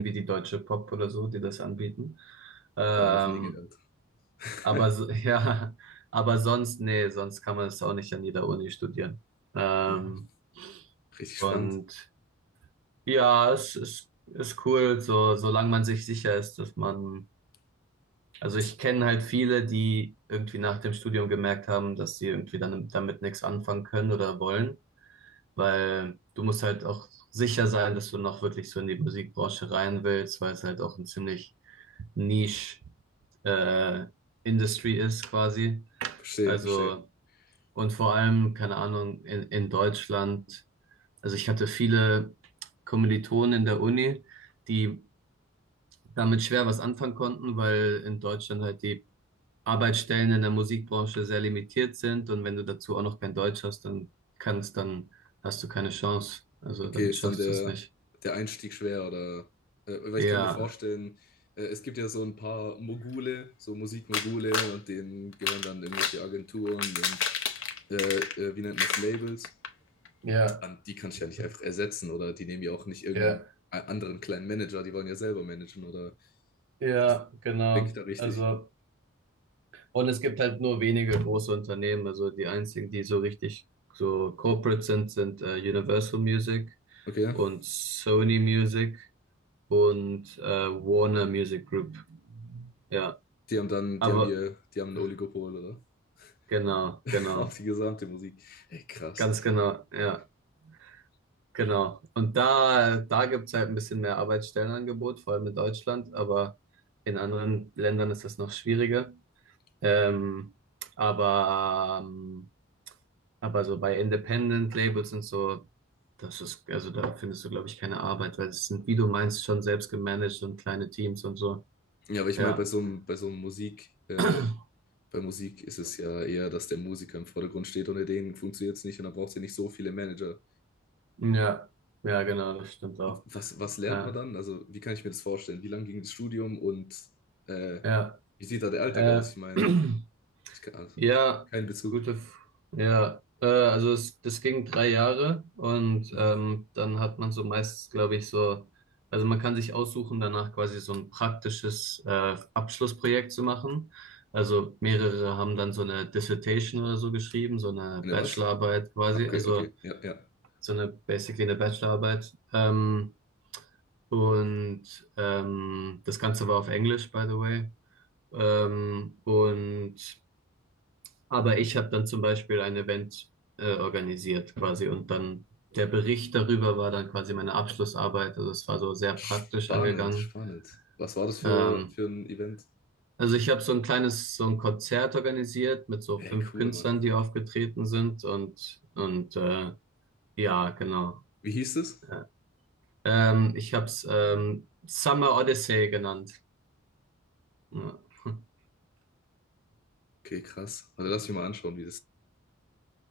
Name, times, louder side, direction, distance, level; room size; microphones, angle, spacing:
voice 1, 0.0-3.6 4.6-9.2 9.5-10.3 10.6-10.8 11.4-11.8 13.1-14.0 14.3-17.2 18.4-24.8 25.6-27.1 27.3-31.5 32.2-32.8 33.4-34.1 34.4-36.2 36.5-37.0 37.8-40.6 41.2-42.3 42.9-44.4 44.7-45.0 46.2-49.0 49.7-54.1 54.4-55.1 55.4-57.8 60.2-60.7 70.2-70.6 73.1-73.4 76.8-77.9 78.2-78.7 79.7-83.6 83.9-86.7 87.4-89.1 89.7-92.0 92.3-93.2 94.0-94.3 96.5-97.5 99.2-100.3 100.8-101.0 101.5-106.5 107.1-109.2 109.8-110.5 111.0-112.5 113.4-115.6 116.2-121.6 122.4-122.6 124.2-124.5 131.2-131.7 132.0-133.2 133.9-134.1 137.8-138.2 138.9-139.3 139.6-140.0 140.5-140.6 141.0-141.5 141.9-142.2 142.7-148.7 149.1-159.7 160.6-163.1 163.5-163.6 164.1-167.7 168.3-170.1 171.3-173.2 173.6-175.4 175.7-180.2 181.4-181.9 183.2-189.8 190.4-191.2 192.1-192.2 193.0-196.4 197.7-198.0 198.2-198.4, right 4 dB, 80° right, 0.4 m, -28 dB
voice 2, 3.0-3.7 4.4-4.9 9.9-10.1 11.1-11.8 36.2-37.0 56.8-57.8 58.2-59.5 59.9-61.2 61.6-67.3 67.9-69.5 70.6-73.4 73.7-76.1 77.7-78.4 87.1-87.4 93.5-95.8 96.2-96.3 97.1-99.2 122.1-124.4 125.1-130.4 133.3-137.0 137.5-137.9 138.4-139.7 140.6-141.0 141.5-142.0 146.1-146.3 158.0-158.4 159.2-160.3 179.2-179.4 179.7-182.6 186.2-186.9 191.4-192.0 200.2-202.0, left 2 dB, 45° left, 0.5 m, -34 dB
sound 1, 64.1-64.8 65.3-66.2 66.7-68.5 68.8-69.7 70.1-70.2 70.5-70.6, left 6 dB, 80° left, 0.8 m, -31 dB
6.1 x 2.3 x 3.0 m
head